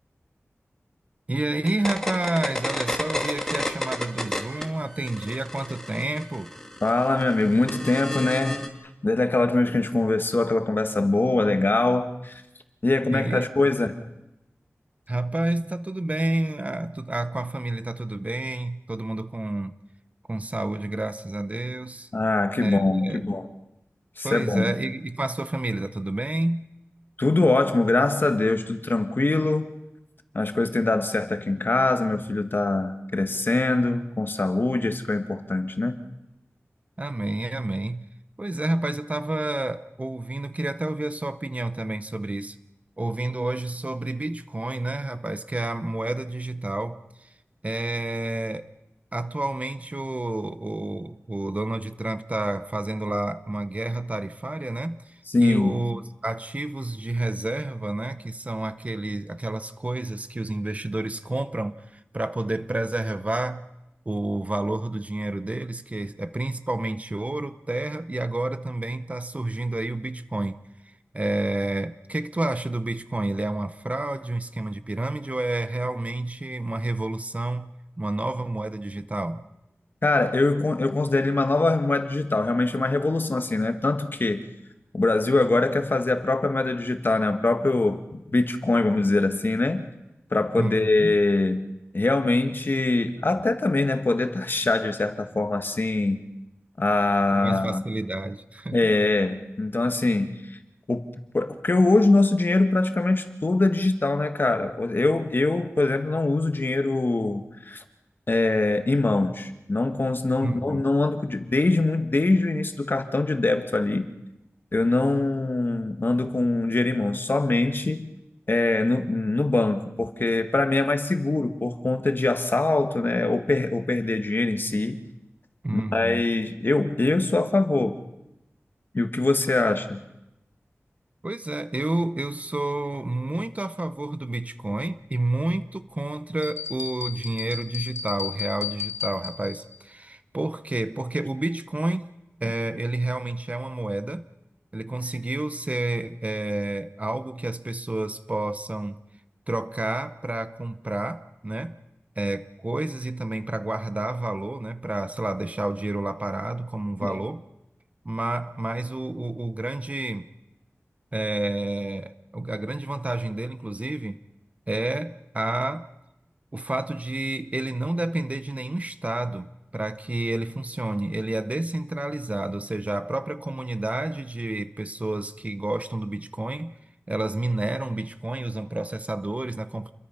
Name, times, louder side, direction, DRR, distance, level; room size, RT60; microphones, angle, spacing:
voice 1, 1.3-6.5 13.1-13.5 15.1-19.7 20.3-22.1 22.6-23.2 24.2-26.7 37.0-38.0 38.4-42.6 43.0-47.3 47.6-48.7 49.1-63.7 64.1-79.4 90.6-91.1 97.3-98.8 110.4-110.9 125.6-126.2 131.2-142.1 142.4-144.2 144.7-149.0 149.5-151.8 152.2-157.4 158.0-160.3 161.1-164.2 164.7-165.9 166.5-176.7 177.1-179.9, right 2 dB, 30° right, 12 dB, 0.9 m, -29 dB
sound 1, 1.7-4.7 5.0-8.7, left 1 dB, 10° left, 2.5 m, -31 dB
voice 2, 6.8-8.7 9.0-12.4 12.8-13.9 22.1-23.5 24.2-24.7 27.2-29.7 30.3-36.0 55.3-55.8 80.0-84.5 84.9-88.0 88.3-89.9 90.3-91.7 91.9-96.2 96.8-97.8 98.7-100.4 100.9-101.1 101.3-107.8 108.3-114.1 114.7-118.1 118.5-125.0 125.7-128.0 128.9-130.0 157.0-157.1, left 2 dB, 45° left, 7 dB, 1.6 m, -23 dB
sound 2, 136.4-139.8, left 7 dB, 85° left, 2.1 m, -34 dB
28.5 x 22.5 x 5.8 m, 0.91 s
wide cardioid pair, 85°, 5 cm